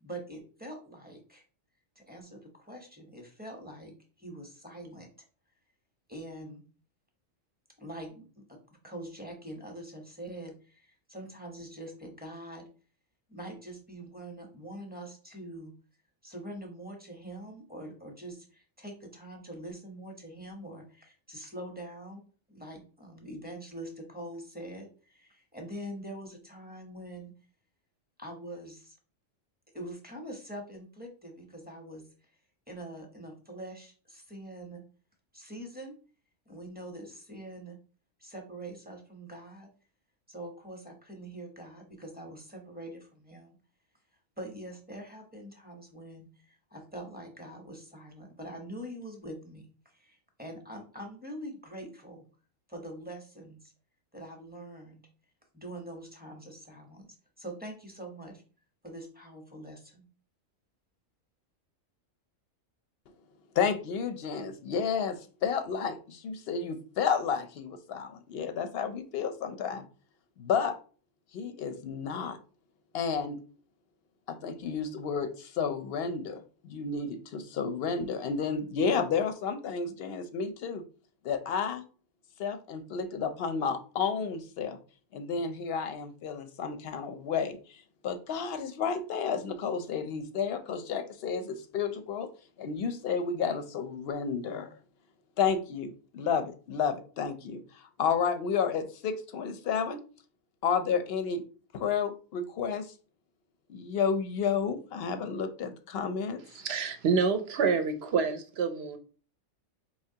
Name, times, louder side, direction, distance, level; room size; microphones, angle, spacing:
voice 1, 0.0-1.4 2.0-5.1 6.1-6.6 7.8-8.6 8.8-12.6 13.3-15.7 16.2-22.2 22.5-27.3 28.2-28.9 29.7-32.0 32.7-34.8 35.3-35.9 36.5-37.8 38.2-39.7 40.3-43.6 44.4-52.2 52.7-53.7 54.1-55.0 55.5-57.1 57.4-58.4 58.8-60.0, right 1 dB, 10° right, 0.7 m, -44 dB
voice 2, 63.6-69.9 70.4-70.8 71.3-72.4 72.9-73.4 74.3-80.8 81.2-81.8 82.4-84.8 85.1-87.8 88.0-92.3 92.6-94.7 95.4-97.6 98.0-100.0 100.6-101.4 101.7-102.9 103.7-106.4, left 6 dB, 60° left, 0.7 m, -31 dB
voice 3, 106.5-109.0, right 5 dB, 60° right, 0.7 m, -27 dB
5.0 x 2.9 x 2.7 m
omnidirectional pair, 1.3 m